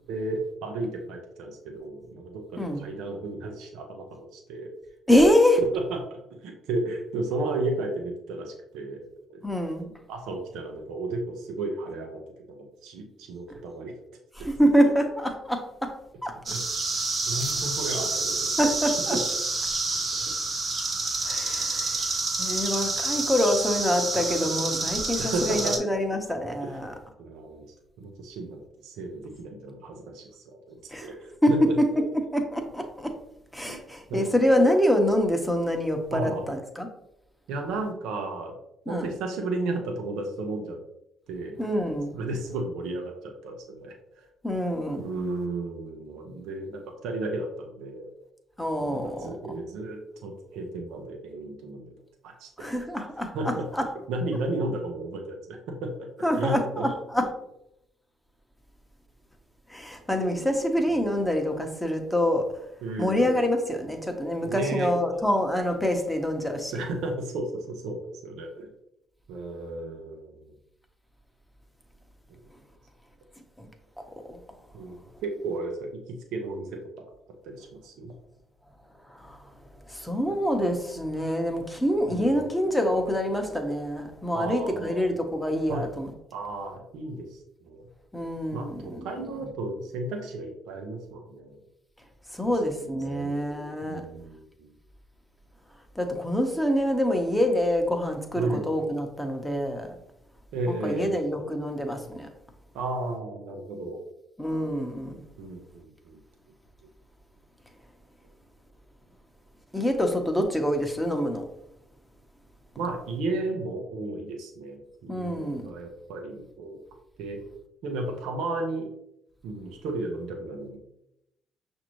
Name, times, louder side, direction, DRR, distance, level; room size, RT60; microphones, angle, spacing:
voice 1, 0.1-4.7 5.7-9.0 9.3-9.4 10.1-12.2 12.5-13.9 16.5-16.6 17.2-18.6 19.1-19.2 20.2-20.3 24.2-24.6 25.0-25.8 26.6-26.8 27.2-27.6 28.0-31.7 33.7-33.8 34.1-34.2 36.1-36.5 37.5-38.5 38.9-40.8 41.3-41.6 42.1-44.2 45.0-48.1 48.8-51.9 52.2-52.5 53.3-53.7 54.1-55.9 56.3-56.9 60.8-61.0 62.8-63.3 64.4-64.9 66.7-68.7 69.3-70.4 72.3-72.4 74.7-75.0 75.2-76.7 77.0-77.1 77.4-78.1 80.3-80.4 82.1-82.4 84.3-85.1 85.7-85.9 86.3-87.4 87.6-87.8 88.5-91.6 93.0-93.4 93.8-94.7 98.3-98.7 100.5-101.2 102.7-104.0 105.4-106.2 112.8-116.8 117.2-117.4 117.8-118.9 119.4-120.8, right 2 dB, 75° right, 2 dB, 0.7 m, -33 dB
voice 2, 2.6-2.9 5.1-5.6 9.4-9.9 14.4-16.4 18.6-19.2 21.2-22.0 22.4-26.9 30.9-31.1 31.4-33.2 33.5-36.9 38.9-39.1 41.6-42.1 44.4-45.1 48.6-49.3 52.6-53.8 56.2-57.3 59.7-62.5 63.0-66.8 73.6-73.7 74.3-74.4 79.1-79.4 79.9-86.1 88.1-89.1 92.3-94.0 95.9-100.0 100.7-102.3 104.4-105.2 109.7-111.5 115.1-115.7, equal, 5° left, 3 dB, 0.9 m, -26 dB
sound 1, 16.5-25.8, right 3 dB, 45° right, 1.0 m, -28 dB
5.9 x 2.6 x 3.0 m, 0.81 s
supercardioid pair, 60°, 0 cm